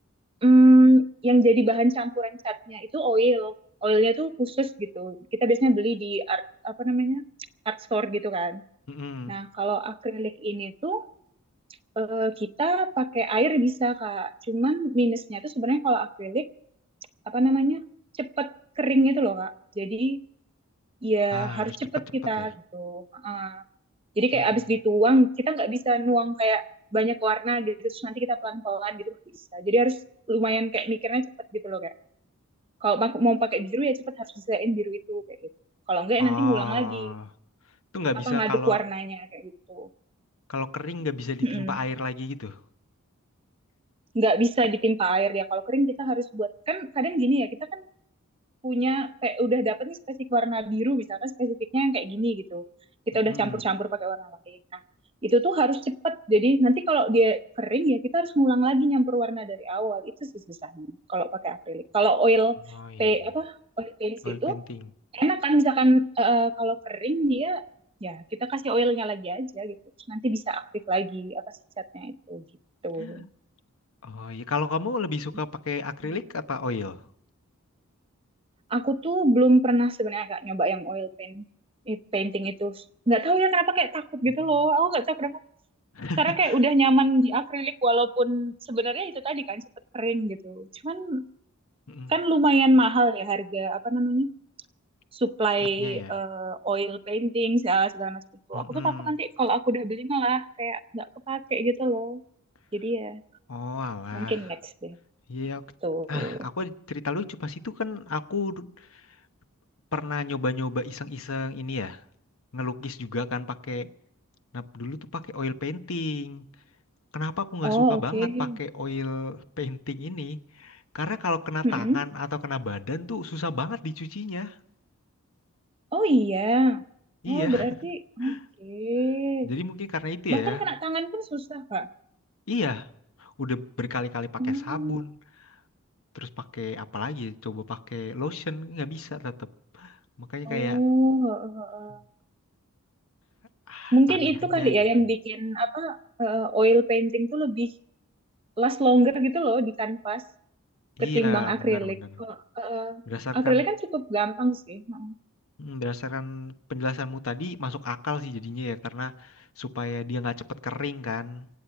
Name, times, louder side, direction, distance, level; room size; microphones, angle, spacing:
voice 1, 0.4-3.5 3.8-7.2 7.7-8.6 9.3-11.0 12.0-16.5 17.3-17.8 18.2-20.2 21.0-23.6 24.2-26.7 26.9-29.0 29.5-30.0 30.3-31.2 31.5-31.9 32.8-35.2 35.9-37.1 38.3-39.9 41.4-41.8 44.1-47.9 48.6-52.7 53.1-54.6 55.2-62.6 63.0-64.6 65.1-67.6 68.0-69.8 70.1-71.4 71.8-72.4 72.8-73.3 78.7-81.4 81.9-85.4 86.2-89.6 89.9-91.2 92.1-94.3 95.1-98.2 98.5-102.2 102.7-103.2 104.1-105.0 105.8-106.4 117.6-118.6 121.6-122.0 125.9-126.8 127.3-129.5 130.3-131.9 134.4-135.0 140.5-142.0 143.9-147.7 148.6-150.2 151.0-153.0 153.3-155.1, right 1 dB, 25° right, 0.6 m, -25 dB
voice 2, 8.9-9.3 21.3-21.8 22.4-22.5 24.3-24.4 36.2-37.3 37.9-38.8 40.5-42.6 53.1-53.6 62.7-63.1 64.2-64.9 73.0-73.3 74.0-77.0 84.4-84.5 85.9-86.6 91.9-92.1 95.8-96.1 98.5-99.1 103.5-104.5 105.3-105.6 106.1-109.2 109.9-112.0 112.5-113.9 114.5-116.4 117.1-124.6 127.2-127.7 128.2-128.4 129.4-130.7 132.5-132.9 133.2-135.6 136.1-139.5 139.7-140.8 143.7-144.7 151.0-152.1 153.1-153.6 155.6-161.5, left 3 dB, 70° left, 0.9 m, -32 dB
25.5 x 8.7 x 5.8 m
head